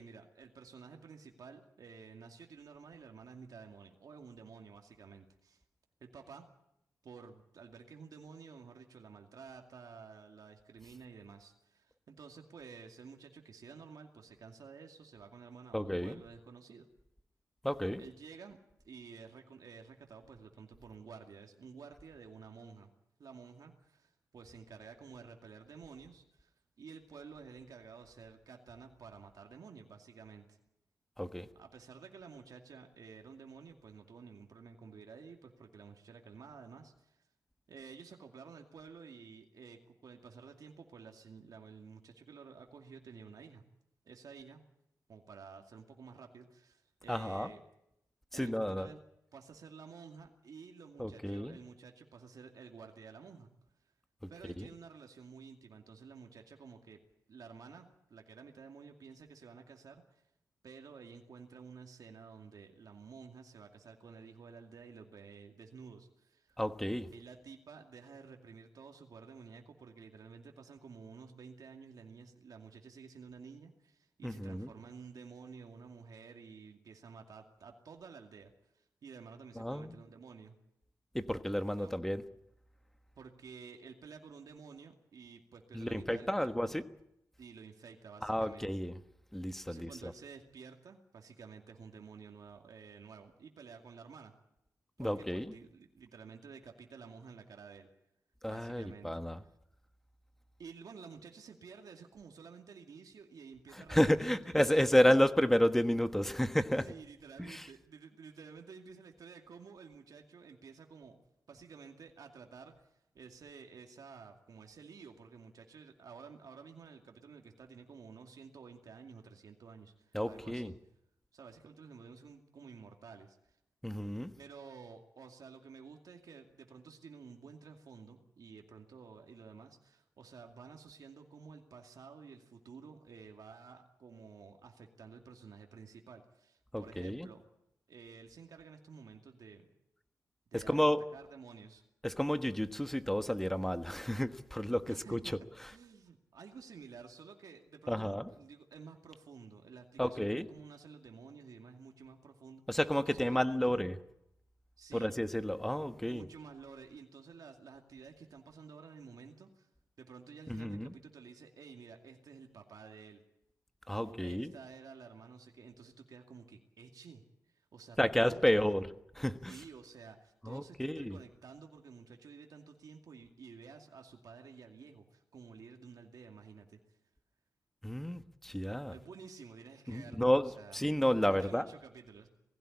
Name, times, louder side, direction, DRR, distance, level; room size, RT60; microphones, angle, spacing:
voice 1, 0.0-5.6 6.0-6.5 7.0-16.9 18.0-18.6 18.8-22.9 23.2-30.6 31.5-37.2 37.7-43.6 44.0-44.6 45.1-47.6 48.3-49.0 49.3-53.5 54.3-57.0 57.3-60.2 60.6-66.6 67.1-80.6 81.8-81.9 83.2-86.9 87.4-88.7 89.7-94.3 95.0-97.9 98.5-99.4 100.6-105.2 106.8-111.2 111.5-120.7 121.3-123.4 124.4-137.4 137.9-139.7 140.5-140.9 141.1-141.8 144.9-145.3 145.7-152.8 153.0-153.9 154.8-155.2 156.0-159.7 160.0-163.2 164.0-168.8 169.4-177.0 178.9-180.8 181.3-182.3, right 5 dB, 75° right, 3 dB, 2.4 m, -52 dB
voice 2, 15.7-16.2 17.6-18.0 31.2-31.5 47.1-47.5 48.3-48.9 51.0-51.6 54.6-54.7 66.6-67.1 74.2-74.7 79.5-80.0 81.1-82.2 85.7-86.8 88.2-89.0 89.3-90.1 95.0-95.5 98.4-99.4 103.7-106.9 107.4-107.7 120.1-120.7 123.8-124.3 136.7-137.3 140.5-141.0 142.0-145.7 147.9-148.2 150.0-150.5 152.7-154.0 154.9-156.3 160.5-160.9 163.9-164.5 168.0-168.9 169.1-169.6 170.4-171.2 177.8-179.0 179.9-181.7, equal, 5° left, 9 dB, 1.3 m, -31 dB
20.5 x 16.0 x 9.9 m, 0.81 s
wide cardioid pair, 95°, 6 cm